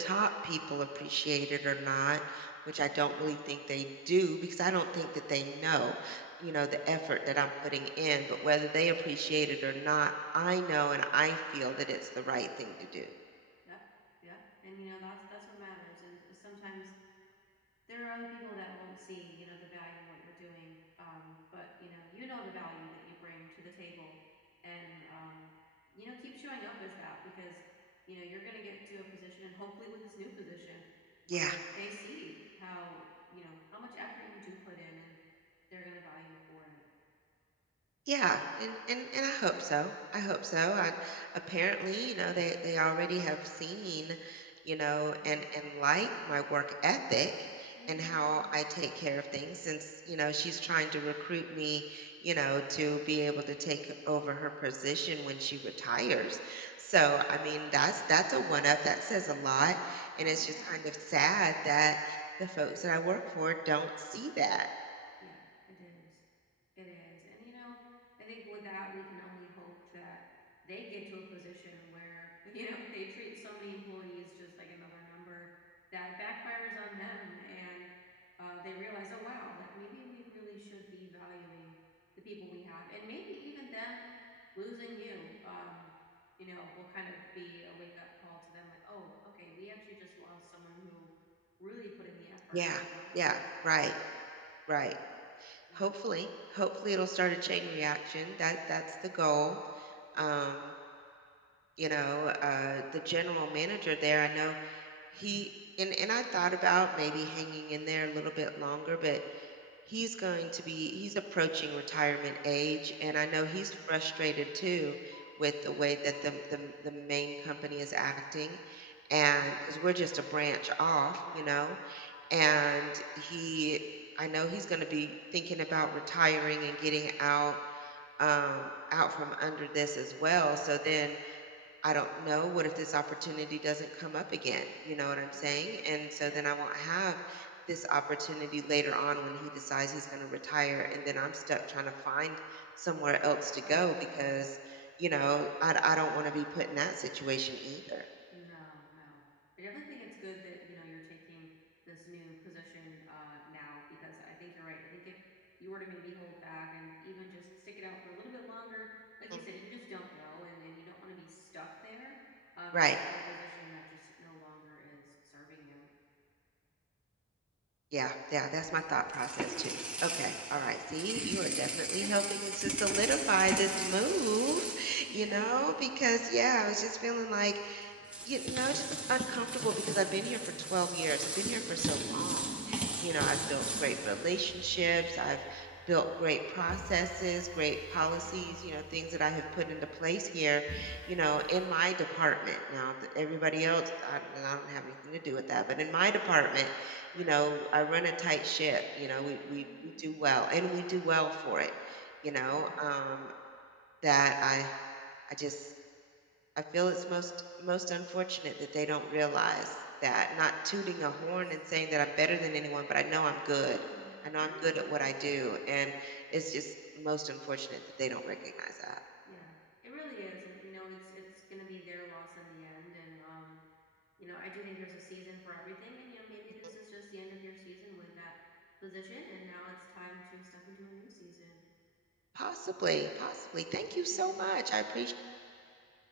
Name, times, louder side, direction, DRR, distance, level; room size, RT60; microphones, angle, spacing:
voice 1, 0.0-13.1 31.3-31.6 38.1-47.3 47.6-49.8 50.1-53.8 54.1-60.8 61.1-64.7 92.5-92.8 93.1-93.9 94.7-94.9 95.4-98.8 99.1-100.7 101.8-104.8 105.1-105.5 105.8-109.5 109.9-123.8 124.2-131.5 131.8-148.1 159.3-159.4 162.7-163.0 167.9-177.9 178.2-203.3 204.0-204.7 205.4-205.7 206.7-207.3 207.6-209.7 210.0-213.8 214.2-219.0 232.3-235.1, right 5 dB, 55° right, 8 dB, 0.6 m, -32 dB
voice 2, 2.9-3.2 7.2-7.4 13.6-13.8 14.2-16.9 17.9-24.1 24.6-25.5 25.9-27.6 28.1-30.8 31.2-35.2 35.7-36.8 40.7-41.1 45.1-45.4 47.7-48.5 57.2-57.4 60.2-60.8 65.2-66.2 66.8-70.2 70.6-75.5 75.9-77.9 78.4-81.8 82.2-84.1 84.5-85.9 86.4-91.1 91.6-93.1 95.7-96.0 100.1-100.3 105.2-105.4 113.5-113.9 115.6-116.0 119.3-119.5 121.2-121.5 135.3-135.6 136.2-136.4 143.6-144.5 148.3-149.2 149.6-151.5 151.9-155.2 155.6-158.9 159.2-162.2 162.6-165.9 170.5-170.8 171.9-172.1 175.1-175.4 181.7-182.2 183.0-183.4 188.1-188.7 191.3-191.6 193.6-193.9 197.1-197.3 199.5-200.0 202.5-202.9 211.1-211.6 213.6-214.9 219.2-219.6 219.8-223.6 224.2-228.3 228.8-231.6 233.8-234.5, equal, 60° left, -5 dB, 2.8 m, -50 dB
sound 1, 114.1-114.2 115.1-115.2 116.1-116.2 117.1-117.2 118.1-118.2 119.1-119.2 120.1-120.2 121.1-121.2 122.1-122.2 123.1-123.2, left 9 dB, 85° left, 2.5 m, -52 dB
sound 2, 168.6-175.9 176.2-176.4 177.5-177.6 178.0-185.2, right 2 dB, 5° right, 0.5 m, -38 dB
sound 3, 184.5-186.3 186.7-190.4 190.7-191.7, equal, 10° left, 3.9 m, -50 dB
24.0 x 14.0 x 2.6 m, 2.3 s
head